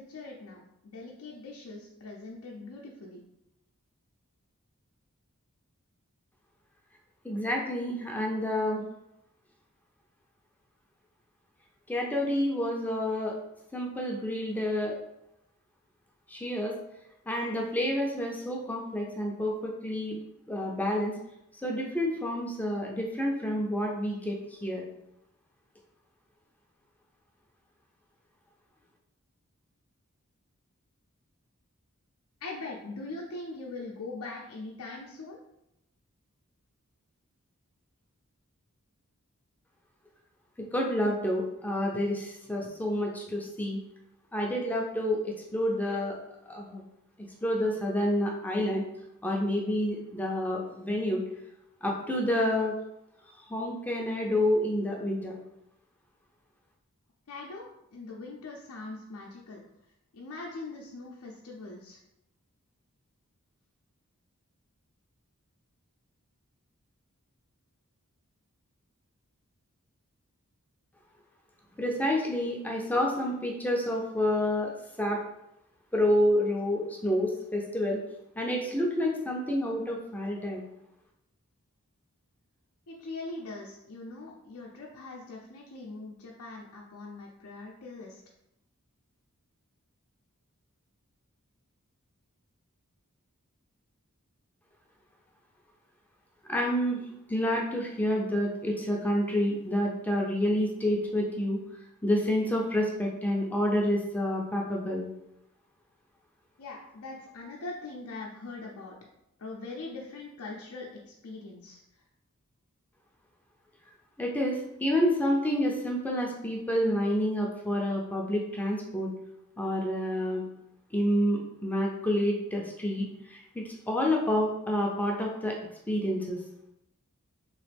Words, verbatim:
Picture it now, delicate dishes presented beautifully. Exactly, and the Katori was a simple grilled uh, shears, and the flavors were so complex and perfectly uh, balanced, so different forms, uh, different from what we get here. I bet. Do you think you will go back anytime soon? I could love to. Uh, there is uh, so much to see. I did love to explore the uh, explore the southern island, or maybe the Vineyard up to the Hokkaido in the winter. Hokkaido in the winter sounds magical. Imagine the snow festivals. Precisely, I saw some pictures of uh, Sapporo Snows Festival, and it looked like something out of fairy tale. It really does. You know, your trip has definitely moved Japan up on my priority list. I'm glad to hear that it's a country that uh, really stays with you. The sense of respect and order is uh, palpable. Yeah, that's another thing I have heard about. A very different cultural experience. It is even something as simple as people lining up for a public transport or uh, immaculate street. It's all about uh, part of the experiences.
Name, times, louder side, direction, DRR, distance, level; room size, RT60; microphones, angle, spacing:
voice 1, 0.0-3.2 32.4-35.4 57.3-59.6 60.1-62.0 82.9-88.2 106.6-109.0 109.4-112.0, left 3 dB, 80° left, -2 dB, 0.5 m, -42 dB
voice 2, 7.2-8.8 11.9-13.3 13.7-15.0 16.3-16.7 17.3-20.2 20.5-21.1 21.6-24.8 40.7-43.8 44.3-46.2 46.5-46.8 47.4-48.8 49.2-51.2 51.8-52.7 53.5-55.4 71.8-74.7 75.0-75.2 75.9-78.0 78.4-80.6 96.5-97.0 97.3-101.6 102.0-105.1 114.2-119.1 119.6-120.4 120.9-125.5 125.9-126.4, left 1 dB, 10° left, -1 dB, 0.4 m, -28 dB
3.2 x 3.0 x 3.3 m, 0.82 s
head